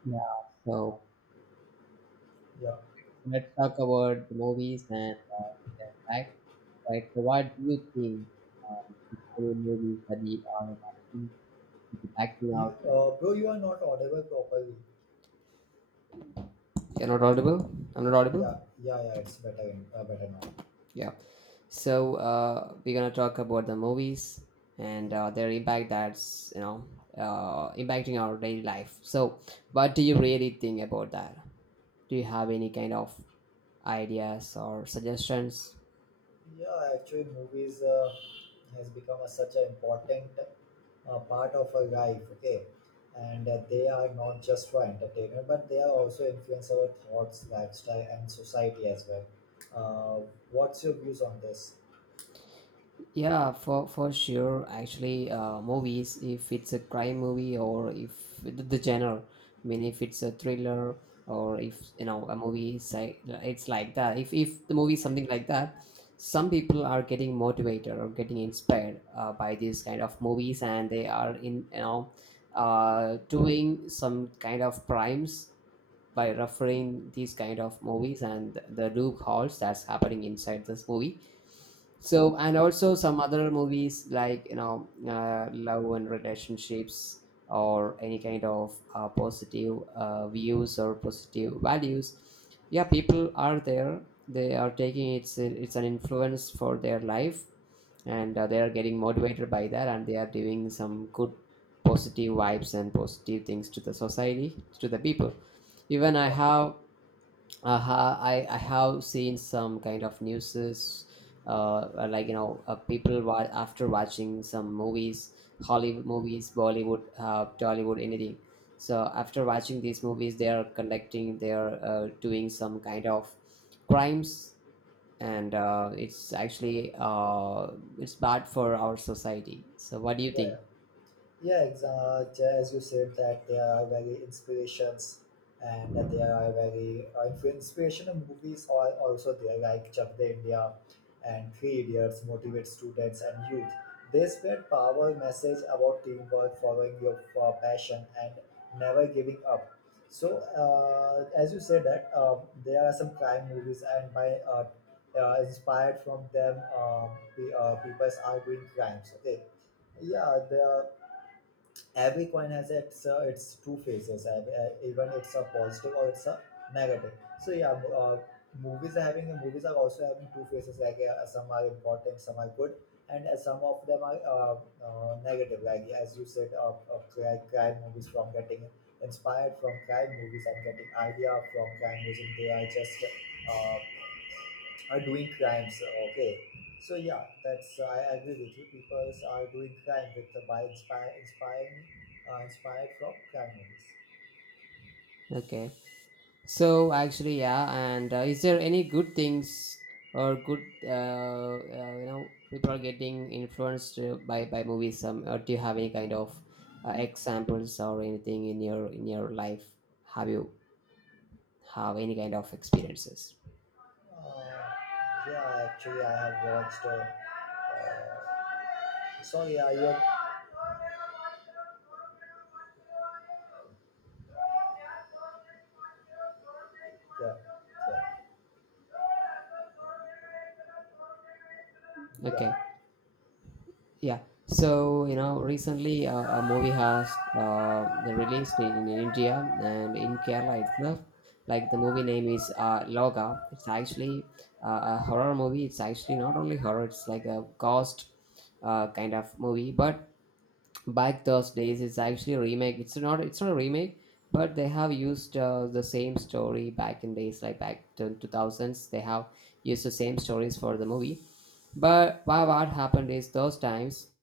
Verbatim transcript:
Yeah, so Yeah. let's talk about the movies and uh, their impact. Like, so what do you think um, the scary movies that we are watching is impacting our? You, uh, bro, you are not audible properly. You're not audible. I'm not audible. Yeah, yeah, yeah. It's better, in- uh, better now. Yeah. So uh, we're gonna talk about the movies and uh, their impact that's you know uh, impacting our daily life. So, what do you really think about that? Do you have any kind of ideas or suggestions? Yeah, actually, movies uh, has become a, such an important uh, part of our life. Okay, and uh, they are not just for entertainment, but they are also influence our thoughts, lifestyle, and society as well. Uh, what's your views on this? Yeah, for for sure. Actually, uh, movies, if it's a crime movie or if the, the genre, I mean, if it's a thriller or if you know a movie is like it's like that. If if the movie is something like that, some people are getting motivated or getting inspired uh, by these kind of movies, and they are in you know uh, doing some kind of crimes by referring these kind of movies and the loopholes that's happening inside this movie. So and also some other movies like you know uh, love and relationships or any kind of uh, positive uh, views or positive values. Yeah, people are there, they are taking it's it's an influence for their life, and uh, they are getting motivated by that, and they are doing some good positive vibes and positive things to the society, to the people. Even i Yeah, have uh, I, I have seen some kind of newses uh, like you know uh, people wa- after watching some movies, Hollywood movies, Bollywood, uh, Tollywood, anything. So after watching these movies, they are conducting, they are uh, doing some kind of crimes, and uh, it's actually uh, it's bad for our society. So what do you yeah, think? yeah. Exa- as you said that there are very inspirations and that there are very uh, influ- inspirational movies are also there like Chak De India and Three Idiots motivate students and youth. They spread power message about teamwork, following your uh, passion and never giving up. So uh, as you said that um, there are some crime movies and by uh, uh, inspired from them um, pe- uh, people are doing crimes. Okay, yeah, there every coin has its uh, its two faces, uh, uh, even it's a positive or it's a negative. So yeah, mo- uh, movies are having movies are also having two faces, like uh, some are important, some are good, and uh, some of them are uh, uh, negative, like as you said, uh, uh, crime, crime movies, from getting inspired from crime movies and getting idea from crime music, they are just uh, are doing crimes. Okay, so yeah, that's I agree with you. People are doing crime with the by inspire, inspiring, uh, inspired from crime movies. Okay. So actually, yeah, and uh, is there any good things or good, uh, uh, you know, people are getting influenced uh, by by movies? Some, or do you have any kind of uh, examples or anything in your in your life? Have you have any kind of experiences? Uh, yeah, actually, I have watched. Uh, uh, sorry, are you? Yeah, yeah, Okay, yeah. yeah. So you know, recently uh, a movie has uh, released in, in India and in Kerala itself. Like the movie name is uh, Loga. It's actually uh, a horror movie. It's actually not only horror; it's like a ghost uh, kind of movie. But back those days, it's actually a remake. It's not. It's not a remake, but they have used uh, the same story back in days, like back to two thousands. They have used the same stories for the movie. But why what happened is those times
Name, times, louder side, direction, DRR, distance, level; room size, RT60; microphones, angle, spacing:
voice 1, 0.0-1.0 3.2-5.5 5.8-6.2 6.8-8.2 8.6-8.8 9.4-11.3 12.2-12.7 16.1-16.5 16.9-18.5 20.4-20.5 20.9-24.4 24.8-31.4 32.1-33.1 33.8-35.7 52.3-52.6 53.2-61.0 61.3-75.5 76.2-87.1 87.5-92.4 92.7-97.4 98.1-101.3 101.8-104.5 104.8-106.7 107.6-118.4 118.8-123.6 123.9-124.5 125.2-130.5 135.8-136.3 195.3-195.9 196.5-199.7 200.1-209.6 210.1-210.5 211.6-213.3 232.0-232.5 234.0-234.2 234.5-241.0 241.5-243.4 243.7-247.9 248.4-250.0 250.9-253.9 254.3-264.0, right 2 dB, 15° right, 9 dB, 0.6 m, -30 dB
voice 2, 12.5-14.7 18.4-18.6 18.8-20.4 25.1-25.2 36.6-40.5 41.1-42.6 43.1-49.2 49.7-50.3 50.5-51.7 106.2-106.4 130.3-130.6 131.4-135.1 135.6-140.7 141.2-148.3 148.6-149.6 150.1-154.7 155.1-159.0 159.2-159.4 160.0-161.2 162.0-163.4 163.7-168.2 168.5-172.7 173.1-178.6 179.0-194.0 194.6-194.8 195.9-196.0 197.4-197.6 198.2-198.4 199.8-202.4 206.9-207.1 214.1-222.6 222.9-223.6 224.3-225.4 225.8-228.2 228.9-232.7 236.2-240.9 241.5-242.9 243.3-244.2 244.6-245.3 246.0-246.7, left 5 dB, 30° left, 8 dB, 0.7 m, -32 dB
8.7 x 5.1 x 6.5 m, 0.37 s
wide cardioid pair, 60°, 43 cm